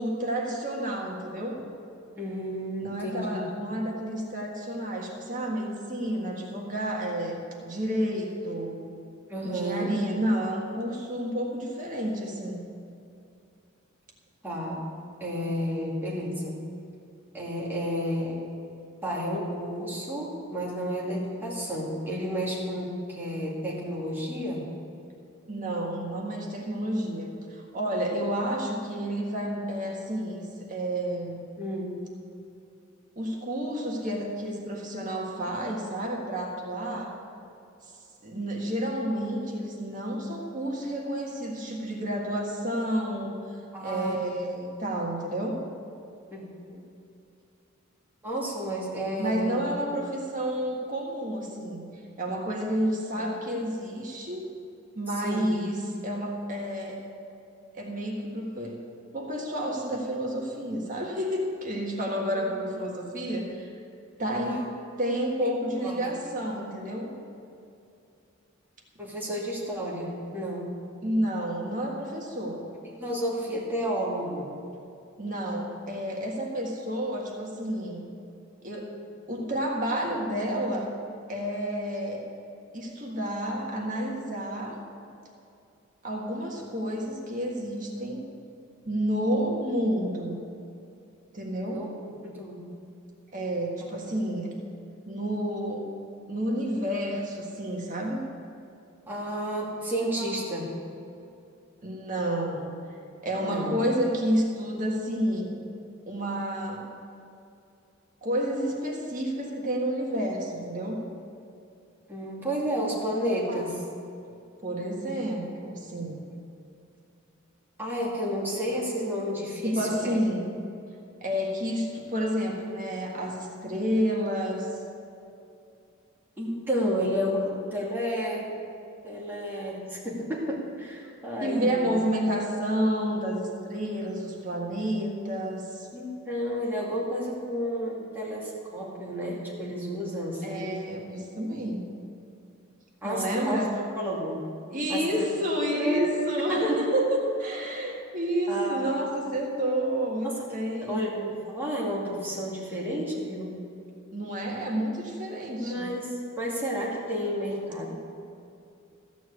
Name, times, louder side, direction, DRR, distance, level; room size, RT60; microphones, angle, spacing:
voice 1, 0.0-1.6 2.8-8.8 9.4-12.6 25.5-31.4 33.1-37.1 38.2-43.4 43.8-45.6 49.2-54.5 54.9-57.0 57.8-58.8 59.1-63.7 64.2-64.7 65.0-67.1 71.0-72.7 75.2-78.0 78.6-78.9 79.3-80.9 81.3-82.3 82.7-84.8 86.0-88.2 88.8-90.4 91.3-91.9 93.3-94.5 95.1-95.9 96.3-98.3 101.8-102.7 103.2-105.6 106.1-106.9 108.2-111.0 113.5-113.6 114.6-116.2 119.6-120.4 121.2-124.7 131.4-135.9 140.4-141.8 143.0-143.9 144.7-151.0 154.1-155.9, equal, 40° right, -1 dB, 1.7 m, -30 dB
voice 2, 2.2-3.4 9.3-9.9 14.4-14.8 15.2-16.6 17.3-18.4 19.0-24.6 31.6-31.9 43.7-44.2 46.3-46.8 48.2-49.6 53.1-53.2 55.2-55.5 62.3-62.4 64.3-64.7 65.4-65.5 65.8-66.1 69.0-70.8 73.0-74.5 91.6-91.9 92.2-92.6 99.1-100.7 103.4-103.8 112.1-113.8 117.8-120.2 126.4-128.5 129.0-131.9 135.9-140.7 143.0-143.6 144.0-144.4 144.9-145.3 145.7-146.1 146.5-146.8 148.5-148.9 150.2-150.5 150.8-153.5 155.6-158.0, equal, 10° right, -5 dB, 2.5 m, -31 dB
14.5 x 6.2 x 8.3 m, 2.6 s
head